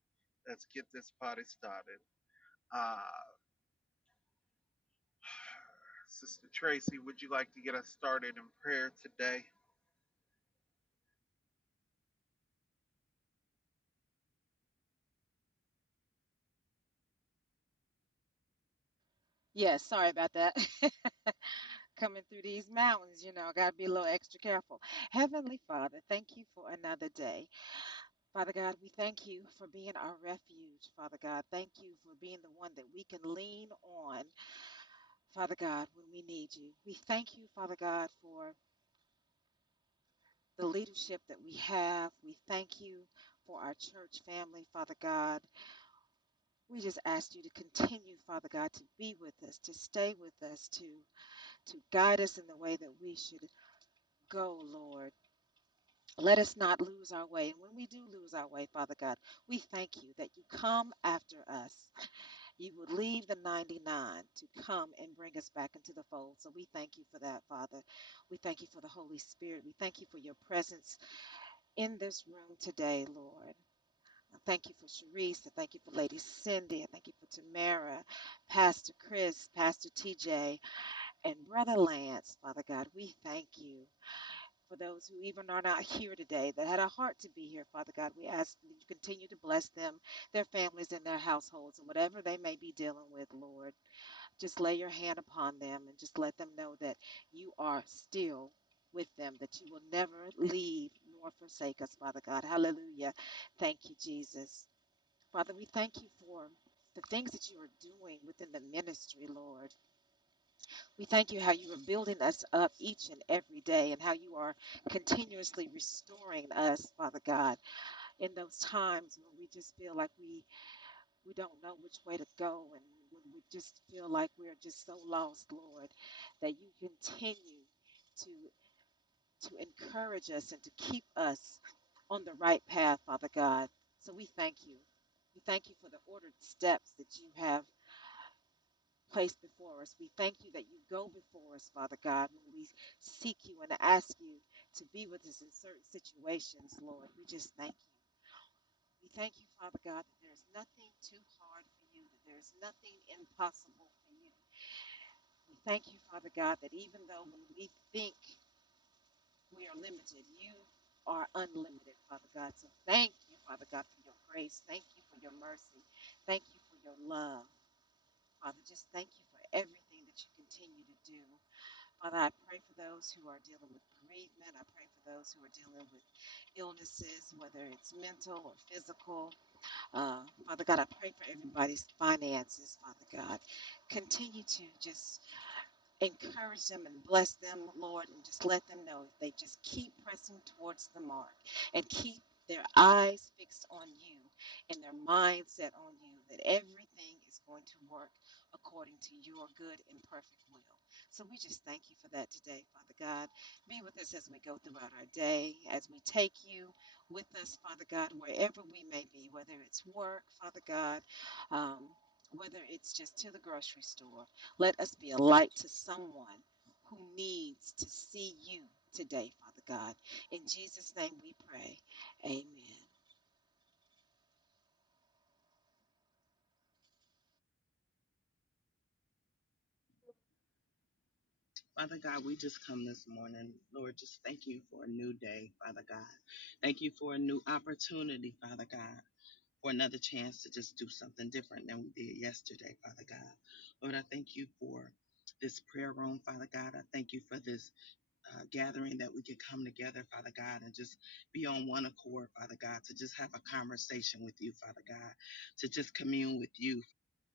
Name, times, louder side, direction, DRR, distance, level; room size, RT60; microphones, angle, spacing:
voice 1, 0.5-2.0 2.4-3.3 5.2-9.5, left 1 dB, 5° left, 3.0 m, -42 dB
voice 2, 19.6-20.9 21.4-26.2 26.6-28.1 28.3-30.7 31.0-31.9 32.2-32.7 32.9-34.8 35.4-35.9 36.1-38.5 40.6-43.0 43.5-45.8 46.7-48.7 49.0-51.0 51.3-51.5 51.9-53.3 54.3-55.1 56.2-59.1 59.5-59.9 60.2-61.7 62.0-64.2 64.6-65.3 65.6-65.7 66.1-66.9 67.2-68.1 68.4-69.9 70.2-73.4 74.5-75.7 75.9-76.9 77.3-84.5 84.8-88.5 89.0-93.7 94.0-97.8 98.1-98.5 98.9-99.4 99.6-100.9 101.5-103.7 104.0-104.5 105.3-106.5 107.1-109.7 110.7-110.8 111.1-119.1 119.8-121.0 121.4-121.8 122.1-122.7 123.5-123.6 123.9-126.5 127.0-127.3 128.3-128.4 129.5-131.4 132.1-133.7 134.1-134.5 135.5-135.6 136.1-136.2 136.6-136.8 137.4-137.6 137.9-138.3 139.1-139.3 139.6-139.9 140.2-140.6 140.9-141.1 141.4-142.3 142.5-142.9 143.2-144.4 144.7-145.2 145.6-145.8 146.2-146.5 146.8-147.7 149.2-149.3 149.6-150.0 150.5-150.6 151.5-151.6 152.3-152.7 153.4-153.5 154.6-155.1 155.7-157.2 157.6-157.7 157.9-158.1 159.6-160.0 160.4-160.5 161.1-161.8 162.3-162.5 162.9-163.1 163.5-163.8 164.3-164.8 165.3-165.6 166.0-166.4 166.9-167.4 168.4-168.5 168.9-169.0 169.5-169.7 171.6-173.4 174.1-174.2 175.1-175.2 175.7-175.8 176.2-178.8 179.1-179.3 179.6-182.4 182.8-185.7 186.0-192.2 192.5-193.2 193.7-194.1 194.4-195.9 196.4-197.1 197.5-197.6 197.9-198.1 198.7-198.8 199.2-199.8 200.1-200.2 201.1-201.8 202.1-202.6 203.0-204.2 204.5-205.8 206.1-206.7 207.1-209.6 209.9-211.9 212.3-216.3 216.9-217.5 217.9-218.6 218.9-219.3 219.7-221.1 221.5-222.4, right 3 dB, 25° right, 4.3 m, -38 dB
voice 3, 231.8-239.3 239.6-244.9 245.4-247.9 248.2-256.9, left 3 dB, 85° left, 3.1 m, -42 dB
open air
head